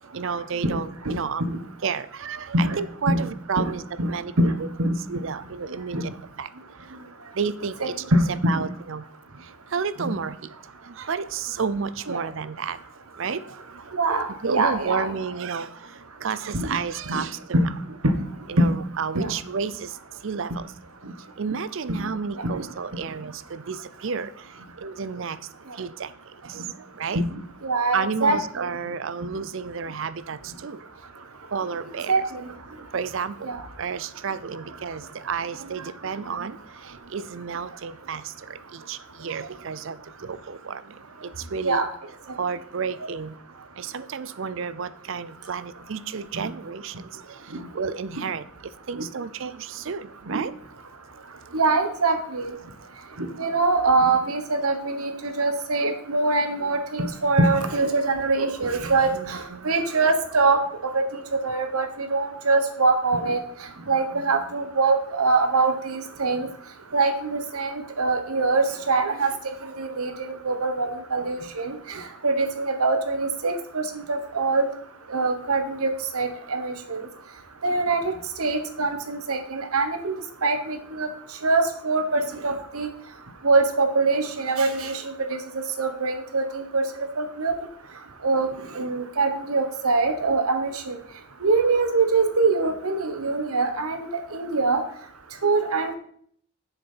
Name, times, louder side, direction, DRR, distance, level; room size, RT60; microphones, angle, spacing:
voice 1, 0.0-1.4 1.8-4.3 4.6-7.0 7.3-9.1 9.4-10.5 10.8-12.8 13.2-13.8 14.3-17.7 18.5-20.7 21.4-27.2 27.9-30.8 31.5-32.2 32.9-41.9 42.2-50.5 58.9-59.7 64.1-64.3, right 6 dB, 60° right, 16 dB, 0.5 m, -32 dB
voice 2, 1.0-1.6 2.5-2.8 3.1-3.3 3.6-3.7 4.0-4.1 4.4-4.5 4.8-4.9 5.9-6.1 8.1-8.7 12.1-12.2 13.9-15.1 16.5-16.8 17.1-17.2 17.5-17.7 18.6-18.7 19.1-19.3 22.0-22.1 22.4-22.6 27.1-28.7 32.1-32.5 33.4-33.6 41.6-41.9 47.5-47.6 50.3-50.4 51.5-52.5 53.2-60.6 60.9-63.4 63.9-66.5 66.9-69.3 69.6-74.7 75.1-77.1 77.6-78.1 78.4-80.1 80.4-81.1 81.4-82.9 83.4-85.4 85.8-86.8 87.2-87.5 88.2-88.5 88.7-91.0 91.4-94.8 95.4-95.9, right 3 dB, 85° right, 7 dB, 1.2 m, -23 dB
7.3 x 6.8 x 5.6 m, 0.62 s
head